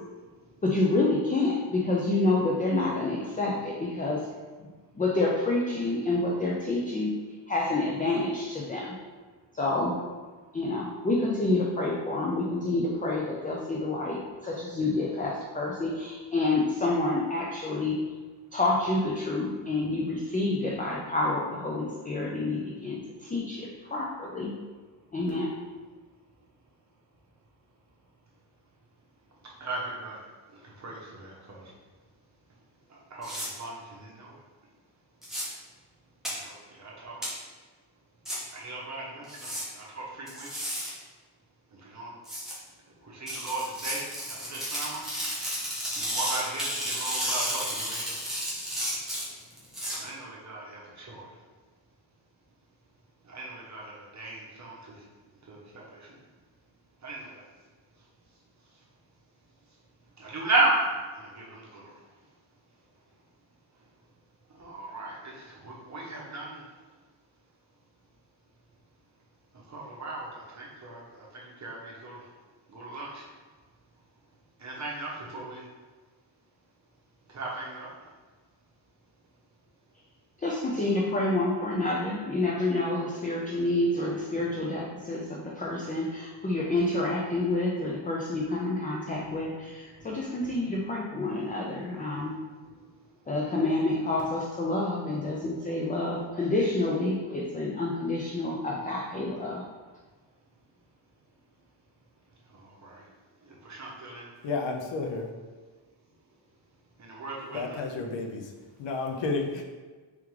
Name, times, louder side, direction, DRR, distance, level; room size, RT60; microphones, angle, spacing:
voice 1, 0.6-4.2 4.6-4.7 5.0-7.1 7.5-8.9 9.5-10.0 10.5-17.9 18.5-24.5 25.1-25.5 80.4-92.4 93.3-99.6, left 2 dB, 20° left, -3 dB, 0.3 m, -28 dB
voice 2, 29.6-30.2 30.8-31.0 33.2-33.3 33.6-33.7 36.8-37.1 38.5-39.2 40.2-40.5 41.9-42.1 43.2-44.0 44.5-45.0 46.0-48.1 50.0-50.8 51.1-51.2 53.3-53.8 54.1-54.7 57.0-57.2 60.2-60.7 64.6-65.1 65.7-66.5 69.7-70.3 70.6-71.0 71.6-71.8 72.0-72.2 72.7-73.1 74.6-75.6 77.3-77.9 103.7-104.2 107.2-107.6, right 2 dB, 35° right, -4 dB, 0.9 m, -33 dB
Tearing Paper Index Cards By Hand, 33.2-33.5 35.2-35.4 36.2-36.3 37.2-37.3 38.2-38.4 39.3-39.6 40.3-40.9 42.2-42.5 43.3-50.0, equal, ahead, 0.9 m, -32 dB
voice 3, 104.4-105.3 107.5-108.5 108.8-109.6, left 3 dB, 70° left, 2 dB, 0.6 m, -31 dB
3.5 x 3.5 x 3.1 m, 1.4 s
wide cardioid pair, 155°, 46 cm